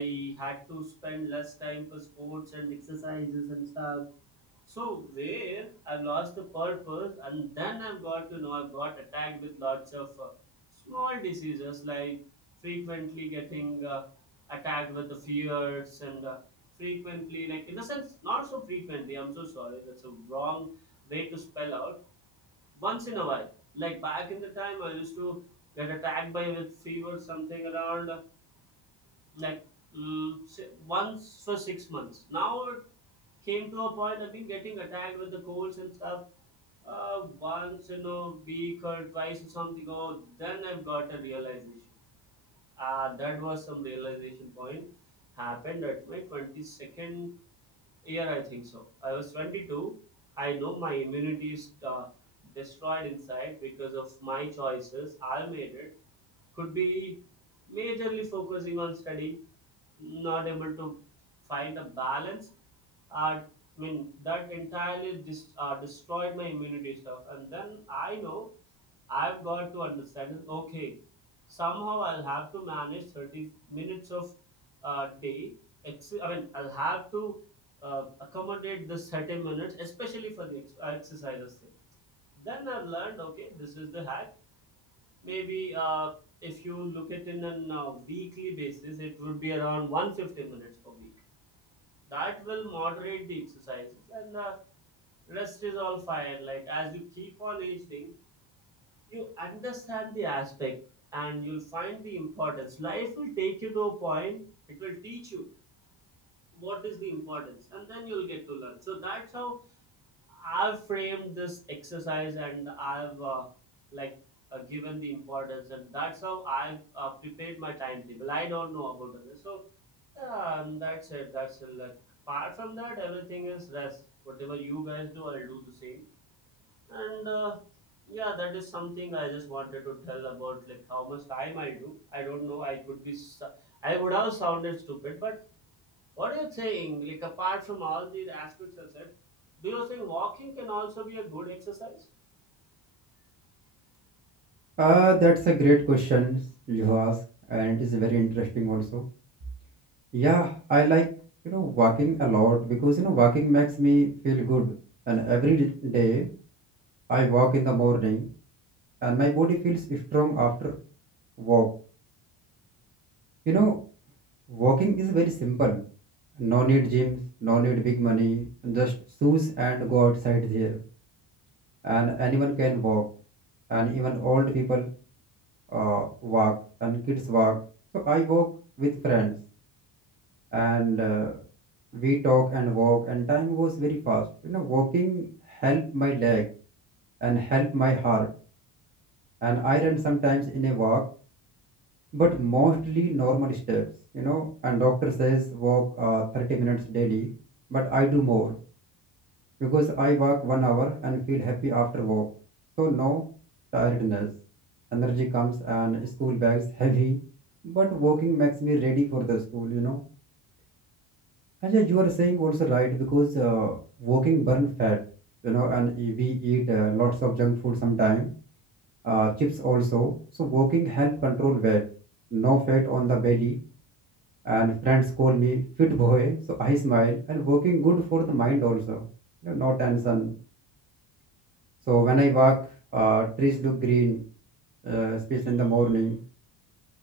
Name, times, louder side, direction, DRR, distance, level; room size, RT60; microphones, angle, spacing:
voice 1, 0.0-4.1 4.7-10.3 10.8-12.2 12.6-14.0 14.5-16.4 16.8-20.7 21.1-22.0 22.7-23.5 23.7-25.4 25.7-28.2 29.3-29.6 29.9-32.8 33.4-36.2 36.8-41.7 42.8-44.9 45.4-47.3 48.0-49.9 50.4-52.1 52.5-55.9 56.5-57.2 57.7-59.4 60.0-61.0 61.5-62.4 63.1-63.4 63.8-68.5 69.1-70.9 71.5-74.3 74.8-75.5 75.8-77.4 77.8-78.1 78.3-81.5 82.4-84.3 85.2-86.1 86.4-91.1 92.1-94.6 95.3-98.1 99.1-100.7 101.1-104.4 104.8-105.4 106.5-109.6 110.3-113.5 113.9-114.1 114.5-119.6 120.1-121.9 122.3-124.0 124.2-126.0 126.9-127.6 128.1-133.5 133.8-135.4 136.2-139.1 139.6-142.0, right 2 dB, 10° right, -5 dB, 1.0 m, -35 dB
voice 2, 144.8-146.4 146.7-147.2 147.5-149.0 150.1-151.1 151.4-154.7 155.1-156.3 157.1-158.3 159.0-160.7 161.4-161.7 163.5-163.8 164.5-165.8 166.4-168.9 169.2-170.8 171.8-173.0 173.7-174.9 175.7-176.6 176.8-177.6 178.1-178.5 178.8-179.4 180.5-181.3 181.9-186.5 187.2-188.3 189.4-191.0 192.1-193.8 194.1-197.3 197.7-198.6 199.6-202.2 202.8-203.2 203.7-204.3 204.9-207.2 207.6-210.0 211.6-215.0 215.4-218.3 219.0-221.8 222.3-223.6 224.4-229.1 229.4-230.3 231.9-232.6 232.9-234.2 234.8-236.2, right 3 dB, 25° right, -1 dB, 0.4 m, -24 dB
5.2 x 2.0 x 2.5 m, 0.37 s
cardioid pair, 170°, 41 cm